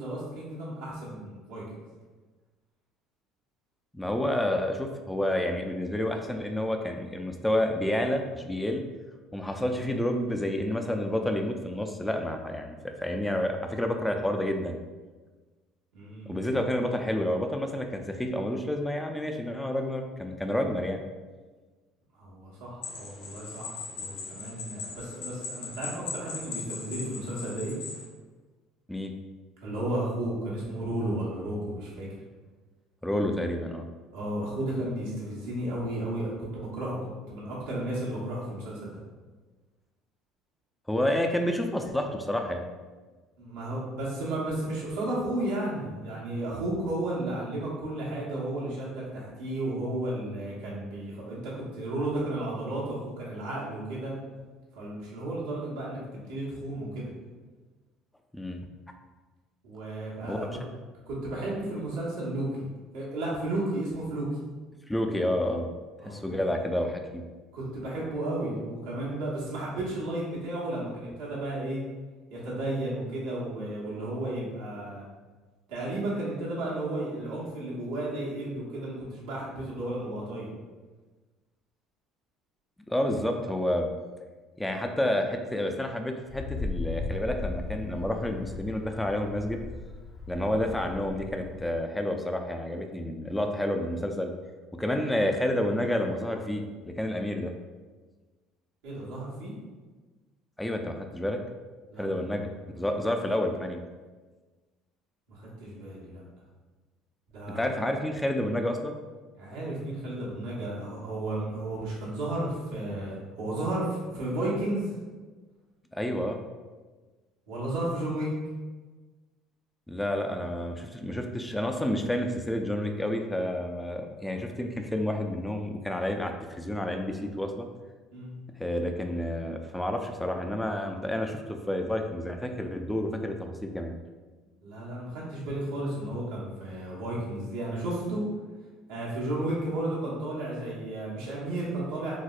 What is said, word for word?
خلاص كينجدم احسن من فايكنجز. ما هو شوف، هو يعني بالنسبه لي هو احسن لان هو كان المستوى بيعلى مش بيقل، وما حصلش فيه دروب زي ان مثلا البطل يموت في النص. لا ما يعني فا- فاهمني، أنا على فكره بكره الحوار ده جدا، وبالذات لو كان البطل حلو. لو البطل مثلا كان سخيف او ملوش لازمه يا عم ماشي، انما راجنر كان كان راجنر يعني. هو صح، هو والله صح. وكمان بس بس انت عارف اكتر حد كان بيستفزني في المسلسل ده ايه؟ مين؟ اللي هو اخوه، كان اسمه رولو ولا روجو مش فاكر. رولو تقريبا اه. اه اخوه ده كان بيستفزني قوي قوي، كنت بكرهه، كنت من اكتر الناس اللي بكرهها في المسلسل ده. هو يعني كان بيشوف مصلحته بصراحه يعني. ما هو بس ما بس مش قصاد اخوه يعني يعني اخوك هو اللي علمك كل حاجة، وهو اللي شدك تحتيه، وهو اللي كان بيخ... انت كنت رولو ده كان العضلات، واخوك كان العقل وكده. فمش اللي هو لدرجة بقى انك تبتدي تخونه وكده. امم. هو مش وكنت بحب في المسلسل لوكي. إيه، لا فلوكي، اسمه فلوكي. فلوكي اه اه، اه تحسه كنت جدع كده وحكيم. كنت بحبه قوي. وكمان بقى بس ما حبيتش اللايف بتاعه لما كان ابتدى بقى ايه، يتدين وكده و- واللي هو يبقى تقريبا كان ابتدى بقى اللي هو ي- العنف اللي جواه ده يقل وكده. ما كنتش بقى حبيته اللي هو لما بقى طيب. اه بالظبط. هو يعني حتى حته، بس انا حبيته في حته ال- خلي بالك لما كان لما راحوا للمسلمين ودخل عليهم المسجد، لما هو دافع عنهم، دي كانت آه، حلوه بصراحه يعني، عجبتني من لقطه حلوه من المسلسل. وكمان آه، خالد ابو النجا لما ظهر فيه اللي كان الامير ده. ايه ده ظهر فيه؟ ايوه انت ما خدتش بالك؟ لا خالد ابو ما النجا ظ- ظهر في الاول كمان يمكن. ما خدتش بالي لا. انت ده عارف عارف مين خالد ابو النجا اصلا؟ عارف مين خالد ابو النجا. هو هو مش كان ظهر في، هو ظهر في, في فايكنجز ايوه. ولا ظهر في جون ويك؟ لا لا انا ما شفتش ما شفتش انا اصلا مش فاهم سلسله جون ويك قوي، ف يعني شفت يمكن فيلم واحد منهم وكان على على التلفزيون على ام بي سي اتنين اصلا. آه، لكن آه، فما اعرفش بصراحه، انما انا شفته في فايكنجز يعني، فاكر الدور وفاكر التفاصيل كمان. لا لا انا ما خدتش بالي خالص ان هو كان في فايكنجز دي. انا شفته آه، في جون ويك برضه كان طالع زي آه، مش امير، كان طالع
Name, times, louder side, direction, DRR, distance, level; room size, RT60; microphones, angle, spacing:
voice 1, 0.0-1.6 15.9-16.4 22.1-27.7 29.6-32.1 34.1-37.0 37.3-38.9 43.4-54.1 54.7-57.1 59.6-60.6 61.1-62.6 62.9-64.3 66.0-66.2 67.5-71.8 72.3-75.0 75.7-80.5 98.8-99.5 101.9-102.1 105.3-106.2 107.3-107.7 109.4-114.9 117.5-118.3 128.1-128.3 134.6-138.2 138.9-142.2, right 1 dB, 85° right, -6 dB, 1.0 m, -33 dB
voice 2, 3.9-8.8 9.3-14.8 16.3-21.0 28.9-29.1 33.0-33.9 40.9-42.7 58.3-58.6 60.3-60.4 64.9-65.7 66.0-67.2 82.9-83.9 84.6-89.6 90.3-94.3 94.7-97.5 100.6-101.4 102.0-102.5 102.8-103.8 107.5-109.0 115.9-116.4 119.9-127.7 128.6-133.9, left 1 dB, 10° left, 4 dB, 0.3 m, -29 dB
sound 1, 22.8-28.0, left 4 dB, 80° left, 0.6 m, -39 dB
Wind, 86.3-91.8, left 3 dB, 40° left, 0.7 m, -37 dB
4.1 x 2.0 x 2.4 m, 1.3 s
supercardioid pair, 80°, 0 cm